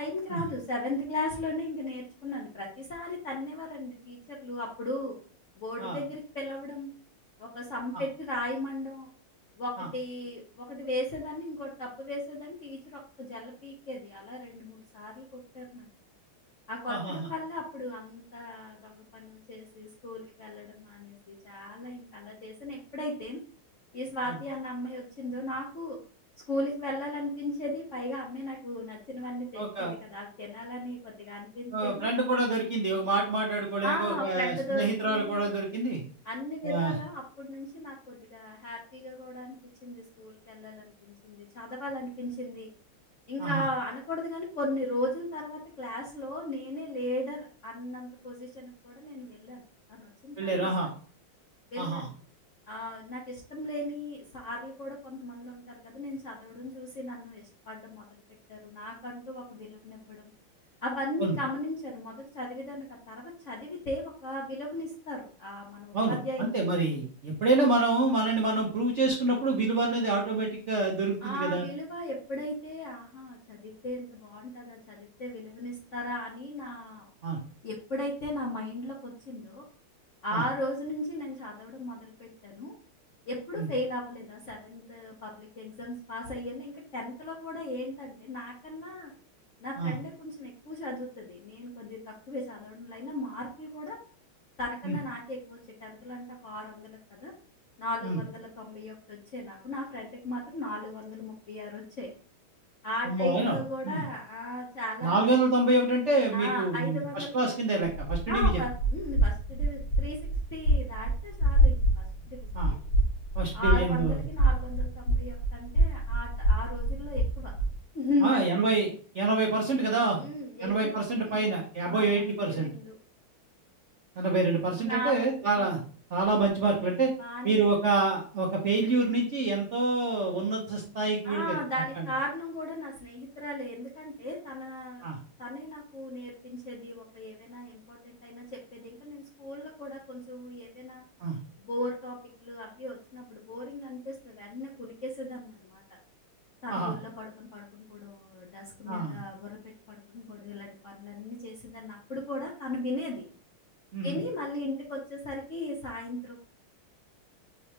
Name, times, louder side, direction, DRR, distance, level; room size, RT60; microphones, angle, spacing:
voice 1, 0.0-5.1 5.6-6.9 7.4-9.1 9.6-15.9 16.7-23.4 23.9-26.0 26.5-32.1 33.8-35.5 36.2-39.6 39.8-42.7 43.3-49.6 49.9-50.7 51.7-52.1 52.7-58.1 58.5-60.3 60.8-66.5 71.2-77.1 77.6-79.6 80.2-82.7 83.3-89.1 89.6-94.0 94.6-97.3 97.8-102.1 102.8-105.3 106.3-107.5 108.3-110.2 110.5-112.8 113.5-117.5 117.9-118.7 120.2-120.9 121.3-121.4 121.9-123.0 124.8-125.1 125.6-125.7 127.2-127.7 131.2-135.0 135.4-141.0 141.6-142.2 142.4-145.8 146.6-153.2 154.0-156.3, left 1 dB, 65° left, -2 dB, 0.7 m, -37 dB
voice 2, 16.9-17.3 24.3-24.4 29.5-29.9 31.7-36.0 36.6-36.9 43.4-43.6 50.4-50.9 51.8-52.1 61.2-61.3 65.9-71.7 77.2-77.4 80.3-80.4 83.6-83.7 89.8-89.9 94.8-95.0 98.0-98.2 103.0-103.6 103.8-104.0 105.0-108.6 112.5-112.7 113.3-114.2 118.2-118.9 119.1-120.2 120.6-122.7 124.2-125.8 126.1-127.1 127.4-131.6 132.0-132.1 135.0-135.2 141.2-141.4 146.7-146.9 148.9-149.2 153.9-154.2, right 3 dB, 75° right, -1 dB, 0.6 m, -27 dB
sound 1, 107.9-117.7, right 1 dB, 85° left, 3.2 m, -27 dB
5.7 x 3.2 x 2.8 m, 0.42 s
omnidirectional pair, 2.3 m